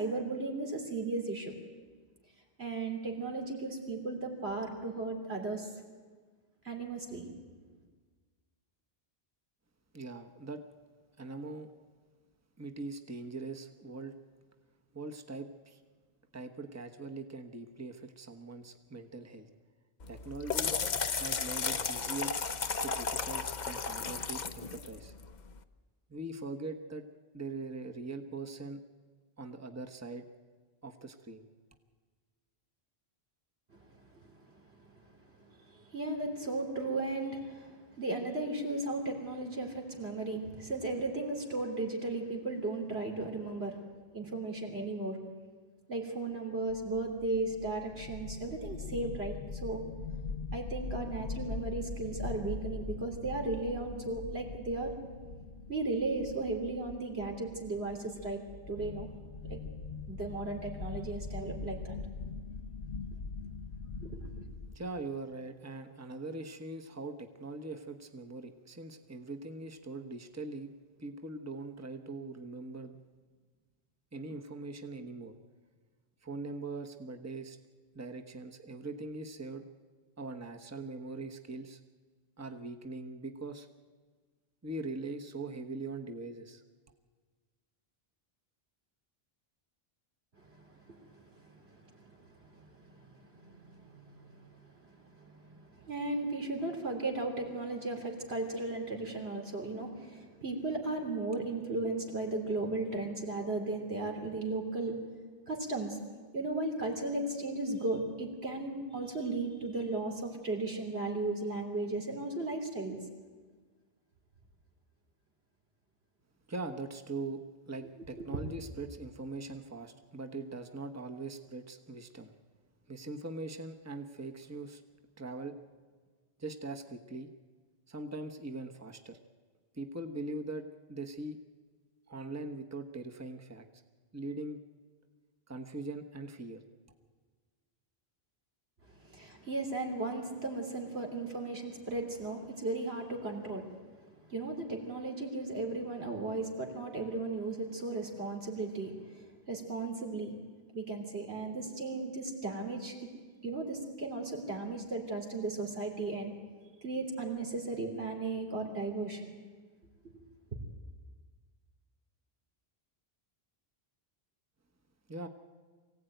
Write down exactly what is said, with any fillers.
Cyberbullying is a serious issue, and technology gives people the power to hurt others anonymously. Yeah, that anonymity is dangerous. World, world's types typed casually can deeply affect someone's mental health. Technology has made it easier to criticize and sometimes to empathize. We forget that there is a real person on the other side of the screen. Yeah, that's so true. And the another issue is how technology affects memory. Since everything is stored digitally, people don't try to remember information anymore. Like phone numbers, birthdays, directions, everything is saved, right? So I think our natural memory skills are weakening because they are rely on so like they are we rely so heavily on the gadgets and devices right today, no? Like the modern technology has developed like that. Yeah, you are right. And another issue is how technology affects memory. Since everything is stored digitally, people don't try to remember any information anymore. Phone numbers, birthdays, directions, everything is saved. Our natural memory skills are weakening because we rely so heavily on devices. And we should not forget how technology affects cultural and tradition also. You know, people are more influenced by the global trends rather than they are the local customs. You know, while cultural exchange is good, it can also lead to the loss of tradition, values, languages, and also lifestyles. Yeah, that's true. Like technology spreads information fast, but it does not always spreads wisdom. Misinformation and fake news travel just as quickly, sometimes even faster. People believe that they see online without terrifying facts, leading confusion and fear. Yes, and once the misinformation spreads, no, it's very hard to control. You know, the technology gives everyone a voice, but not everyone uses it so responsibility, responsibly, we can say. And this change, this damage, you know, this can also damage the trust in the society and creates unnecessary panic or diversion. Yeah,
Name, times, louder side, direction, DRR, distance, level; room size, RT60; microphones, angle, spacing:
voice 1, 0.0-1.5 2.6-5.7 6.6-7.3 34.1-34.6 35.5-43.8 44.1-45.2 45.9-49.8 50.5-54.9 55.7-58.4 58.7-59.1 59.5-59.6 60.1-61.9 64.0-64.5 90.4-94.5 94.8-105.0 105.5-106.0 106.3-113.0 118.2-118.3 139.0-143.6 144.3-150.3 150.7-153.0 153.4-156.3 156.8-159.3 160.0-160.1, right 2 dB, 85° right, 2 dB, 3.7 m, -36 dB
voice 2, 9.9-10.6 11.2-11.7 12.6-14.1 14.9-15.8 16.3-19.5 20.1-20.7 21.1-22.3 22.8-25.1 26.1-27.1 27.3-28.8 29.4-30.2 30.8-31.5 64.7-70.7 71.0-73.0 74.1-75.4 76.2-77.6 77.9-79.6 80.2-81.8 82.4-83.7 84.6-86.6 116.5-122.3 122.9-124.8 125.2-125.5 126.4-127.3 127.9-129.2 129.7-131.4 132.1-133.6 134.1-134.6 135.5-136.6 165.1-165.3, right 2 dB, 15° right, 5 dB, 1.2 m, -41 dB
sound 1, 20.0-25.6, left 5 dB, 50° left, 0.9 m, -34 dB
sound 2, 46.7-64.7, left 4 dB, 85° left, 1.2 m, -42 dB
24.0 x 16.5 x 9.2 m, 1.5 s
omnidirectional pair, 1.0 m